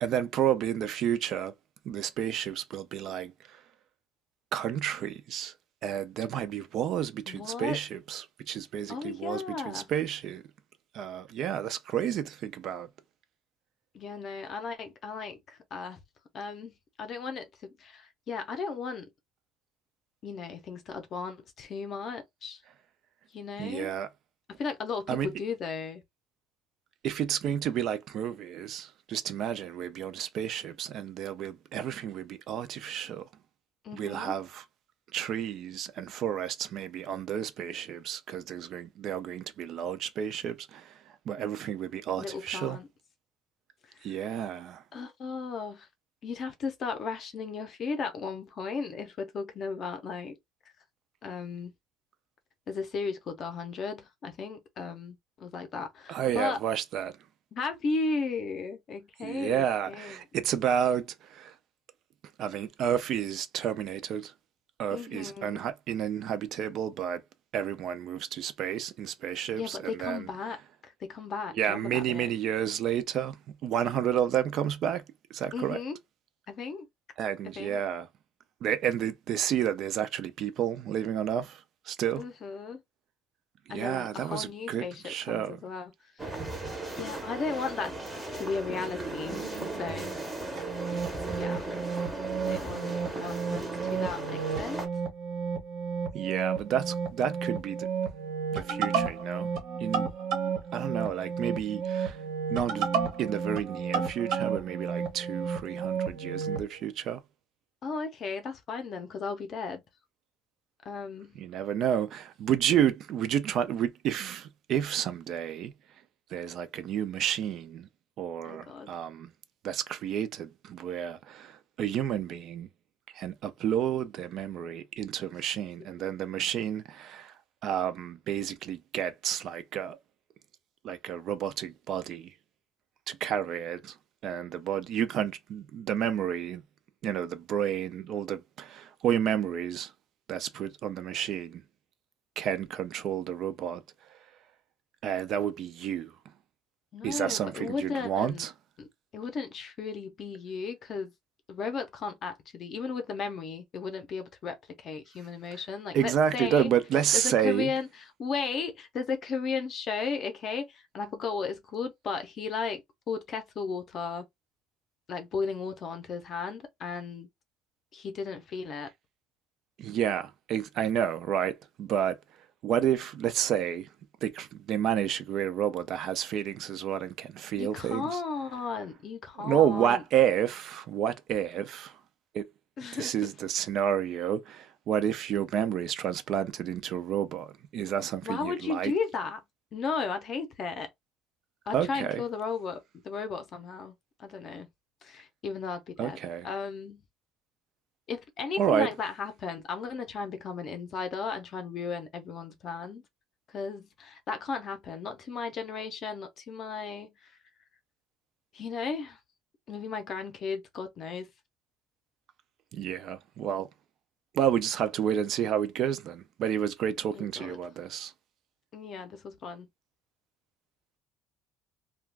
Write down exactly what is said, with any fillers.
And then probably in the future, the spaceships will be like countries, and there might be wars between What? spaceships, which is Oh basically wars between yeah. spaceships. Uh, yeah, that's crazy to think about. Yeah, no, I like I like Earth. Um, I don't want it to, yeah, I don't want, you know, things to advance too much, you know? Yeah, I feel like a lot of I people mean, do though. if it's going to be like movies, just imagine we're beyond the spaceships, and there will everything will be artificial. We'll Mm-hmm. have trees and forests maybe on those spaceships because there's going they are going to be large spaceships, but everything will be Little artificial. plants. Yeah. Oh, you'd have to start rationing your food at one point if we're talking about like um there's a series called The Hundred, I think. Um it was like that. Oh yeah, I've But watched that. have you? Okay, Yeah, okay. it's about I mean Earth is terminated. Earth is Mm-hmm. unha uninhabitable, but everyone moves to space in Yeah, spaceships, but they and come then back. They come back. Do yeah, you remember that many many bit? years later, one hundred of them comes back. Is that Mm-hmm. correct? I think. I And think. yeah, they and they, they see that there's actually people living on Earth still. Mm-hmm. And then Yeah, a that was whole a new good spaceship comes as show. well. Yeah, I don't want that to be a reality. So, yeah, I don't want advancements to that extent. Yeah, but that's that could be the the future, you know. In I don't know, like maybe not in the very near future, but maybe like two, three hundred years in the future. Oh, okay, that's fine then, because I'll be dead. Um, You never know. Would you would you try would, if if someday there's like a new machine oh or God. um that's created where a human being can upload their memory into a machine, and then the machine um basically gets like a like a robotic body to carry it, and the body you can't the memory, you know, the brain, all the all your memories that's put on the machine can control the robot, and that would be you. Is that No, it something you'd wouldn't. want? It wouldn't truly be you, because the robot can't actually, even with the memory, it wouldn't be able to replicate human emotion. Like, let's Exactly, no, say but let's there's a say, Korean, wait, there's a Korean show, okay, and I forgot what it's called, but he like poured kettle water, like boiling water onto his hand, and he didn't feel it. yeah, ex I know, right? But what if, let's say, they cr- they manage to create a robot that has feelings as well and can You feel things? can't, you No, what can't. if, what if it, this is the scenario, what if your memory is transplanted into a robot? Is that something Why you'd would you like? do that? No, I'd hate it. I'd try and Okay, kill the robot, the robot somehow. I don't know. Even though I'd be dead. okay. Um, if All anything right. like that happens, I'm gonna try and become an insider and try and ruin everyone's plans. Because that can't happen. Not to my generation, not to my, you know, maybe my grandkids, God knows. Yeah, well, well, we just have to wait and see how it goes then. But it was great Oh talking to you God. about this. Yeah, this was fun.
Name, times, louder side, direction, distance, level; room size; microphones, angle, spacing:
voice 1, 0.0-1.5 1.9-3.6 4.5-5.5 5.8-10.4 10.9-12.9 23.6-24.1 25.1-25.3 27.0-33.3 33.9-34.6 35.1-42.8 44.0-44.8 56.1-57.1 59.2-61.5 62.4-64.3 64.8-67.2 67.5-70.3 71.5-73.4 73.6-75.0 75.3-75.8 77.2-78.1 78.6-82.2 83.7-85.6 96.1-97.9 98.5-99.5 99.8-100.1 100.7-102.2 102.5-102.9 103.2-107.2 111.4-115.7 116.3-117.9 118.2-119.3 119.6-122.7 123.1-130.0 130.8-132.3 133.1-134.0 134.2-136.6 137.0-139.9 140.3-141.6 142.4-143.8 145.0-146.2 147.0-148.5 155.5-155.6 155.9-157.7 169.8-172.2 172.6-173.9 174.2-178.2 179.4-182.0 182.3-182.5 182.9-187.5 187.7-188.9 191.7-192.2 196.0-196.5 198.6-198.9 212.7-213.7 214.3-218.1, right 9 dB, 45° right, 0.3 m, -30 dB
voice 2, 7.3-7.8 8.9-9.9 13.9-16.0 16.3-19.1 20.2-22.6 23.3-23.9 24.6-26.0 33.8-34.3 42.2-42.9 43.9-44.2 44.9-45.9 46.2-50.4 51.2-51.7 52.7-56.6 57.5-60.2 64.9-65.6 69.5-70.6 71.0-72.3 75.5-76.0 76.5-76.9 77.4-77.8 82.2-82.8 83.7-85.9 86.9-87.9 88.3-89.4 89.8-90.2 91.3-91.7 92.4-94.8 107.8-109.8 110.8-111.4 118.4-119.0 146.9-148.5 148.8-148.9 149.1-151.1 151.5-156.7 157.1-157.9 158.2-164.2 165.1-167.3 167.9-168.9 177.6-180.0 182.8-183.1 188.2-189.4 189.7-190.9 191.7-193.9 194.2-194.7 195.0-196.2 196.4-197.0 198.1-203.0 203.5-207.1 208.5-209.2 209.7-211.3 217.1-217.6 218.7-219.7, left 5 dB, 35° left, 0.6 m, -35 dB
sound 1, 86.2-94.9, right 2 dB, 10° right, 0.7 m, -37 dB
sound 2, 90.6-106.7, right 6 dB, 80° right, 1.1 m, -32 dB
2.3 x 2.2 x 3.2 m
cardioid pair, 170°, 0 cm